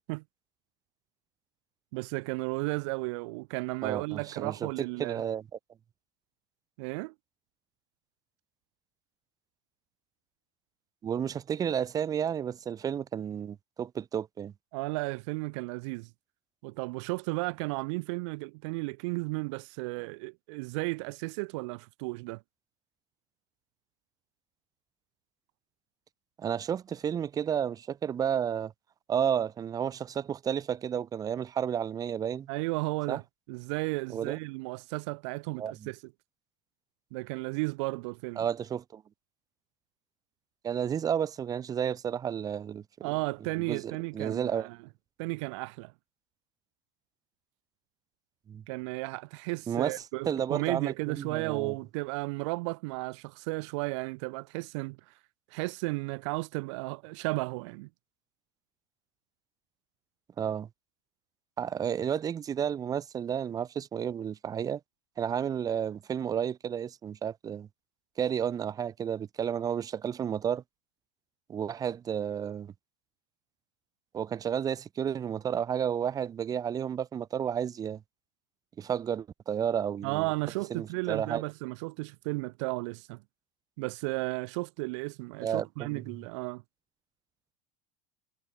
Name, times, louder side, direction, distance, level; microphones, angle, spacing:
voice 1, 1.9-5.2 6.8-7.1 14.7-16.1 16.6-22.4 32.5-33.2 33.5-36.1 37.1-38.5 43.0-44.8 45.2-45.9 48.7-55.1 55.5-57.9 80.0-83.2 83.8-86.6, right 27 dB, 65° right, 3.2 m, -34 dB
voice 2, 3.8-4.7 5.0-5.4 11.0-14.5 26.4-28.7 29.1-32.5 33.1-33.2 34.1-34.4 35.6-35.9 38.4-39.0 40.6-42.8 43.6-44.7 48.5-48.6 49.7-50.0 50.3-51.7 60.4-60.7 61.6-64.8 65.2-67.7 68.2-70.6 71.5-72.7 74.1-78.0 78.8-80.3 80.7-81.4 85.4-86.0, right 8 dB, 20° right, 1.4 m, -32 dB
supercardioid pair, 160°, 17 cm